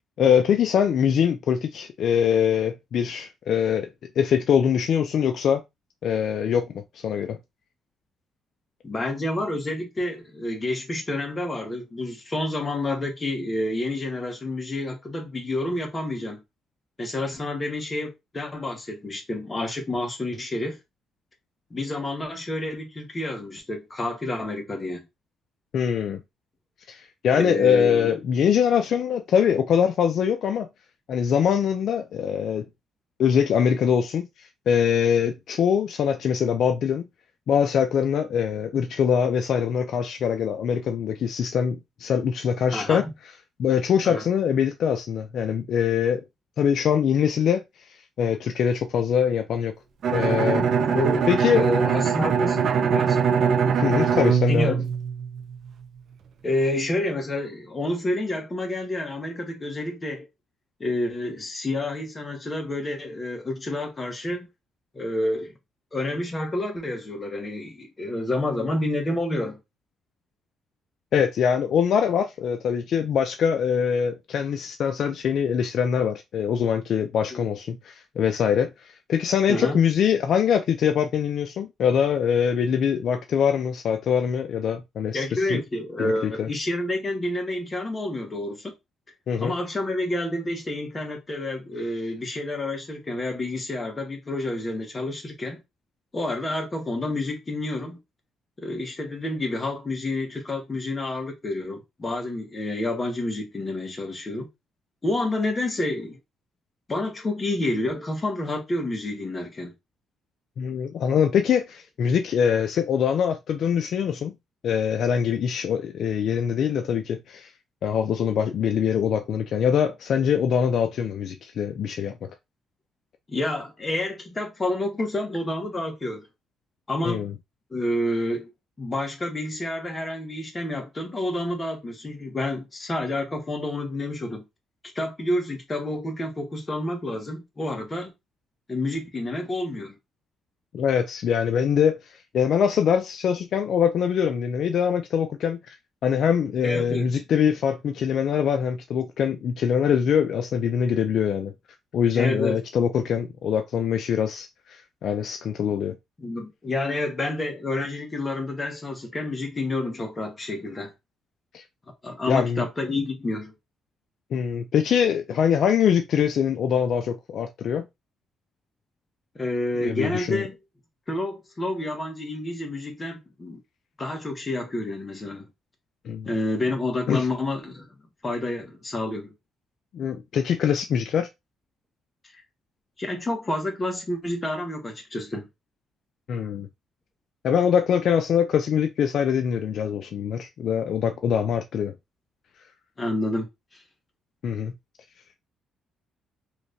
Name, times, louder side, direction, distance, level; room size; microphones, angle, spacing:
voice 1, 0.2-3.9 4.2-5.6 6.0-7.4 25.7-26.2 26.9-30.7 31.1-32.6 33.2-37.1 37.5-43.0 43.6-46.2 46.6-47.6 48.2-49.7 50.1-50.7 51.3-51.6 53.8-54.8 71.1-85.6 86.0-86.5 89.3-89.5 110.6-114.3 114.6-117.5 117.8-122.3 127.0-127.3 140.7-142.0 142.3-145.7 146.0-151.5 151.9-156.0 161.5-161.6 162.3-162.6 164.3-167.9 169.8-170.5 176.1-176.3 177.1-177.3 179.9-181.3 186.3-186.7 187.4-191.9 194.4-194.7, left 8 dB, 70° left, 0.4 m, -23 dB
voice 2, 8.8-16.4 17.0-20.8 21.7-25.1 27.4-28.1 42.7-43.1 44.0-44.2 50.9-53.2 54.5-54.9 56.4-60.3 60.8-64.5 64.9-65.5 65.9-69.6 77.3-77.5 79.5-79.8 85.1-88.7 89.4-95.6 96.1-98.0 98.6-104.5 105.0-106.2 106.9-109.7 123.3-126.3 126.9-127.3 127.7-128.5 128.8-134.4 134.9-138.1 138.7-140.0 146.6-147.2 152.1-152.6 156.2-160.9 162.0-163.5 169.3-170.6 171.1-173.6 174.0-175.5 176.2-177.9 178.2-179.3 182.3-182.4 183.0-185.5 193.0-193.5 193.7-193.8, left 1 dB, 25° left, 1.2 m, -29 dB
Bowed string instrument, 50.0-55.7, right 6 dB, 60° right, 0.5 m, -22 dB
3.1 x 3.1 x 2.6 m
cardioid pair, 90°, 0 cm